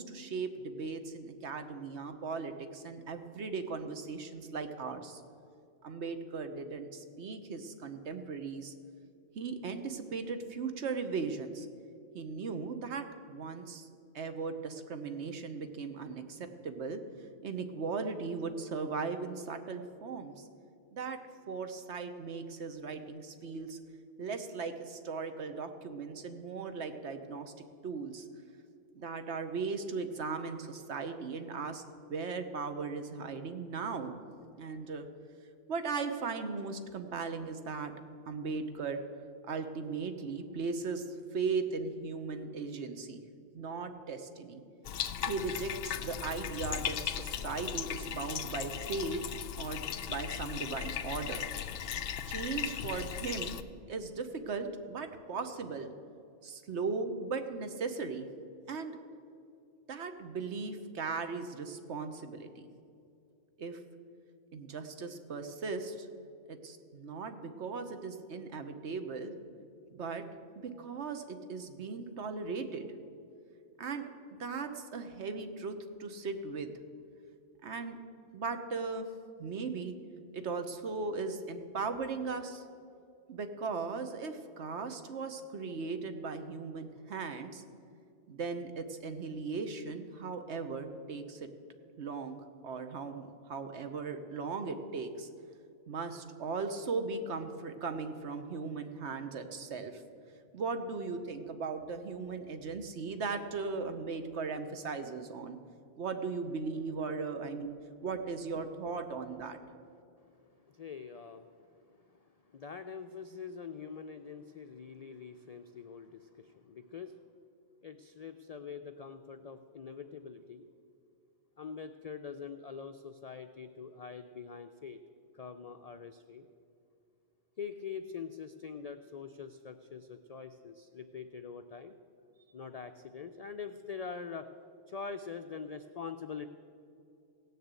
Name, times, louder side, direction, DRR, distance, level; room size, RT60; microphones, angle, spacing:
voice 1, 0.0-5.2 5.8-8.7 9.3-11.7 12.1-13.9 14.1-17.0 17.4-20.5 20.9-21.2 21.5-23.8 24.2-27.5 27.8-28.3 29.0-31.8 32.1-34.1 34.6-35.1 35.7-37.9 38.3-39.0 39.4-41.0 41.3-43.2 43.5-44.6 45.3-49.2 49.5-49.8 50.1-51.5 52.3-53.6 53.9-55.9 56.4-58.3 58.7-59.0 59.9-62.6 63.6-63.8 64.5-66.1 66.5-69.3 69.9-70.2 70.5-72.9 73.8-74.1 74.4-75.7 76.0-76.7 77.6-78.0 78.3-79.1 79.4-79.9 80.3-82.6 83.3-87.6 88.3-91.5 92.0-95.3 95.9-100.0 100.5-105.6 106.0-107.7 108.0-109.6, right 4 dB, 65° right, 7 dB, 1.2 m, -38 dB
Bathtub (filling or washing), 44.8-53.6, left 9 dB, 60° left, 0.7 m, -37 dB
voice 2, 110.2-117.2 117.8-120.7 121.6-125.0 125.3-126.5 127.6-131.9 132.4-134.5 134.9-136.5, left 6 dB, 85° left, 7 dB, 0.3 m, -44 dB
16.5 x 6.8 x 8.2 m, 2.5 s
omnidirectional pair, 1.3 m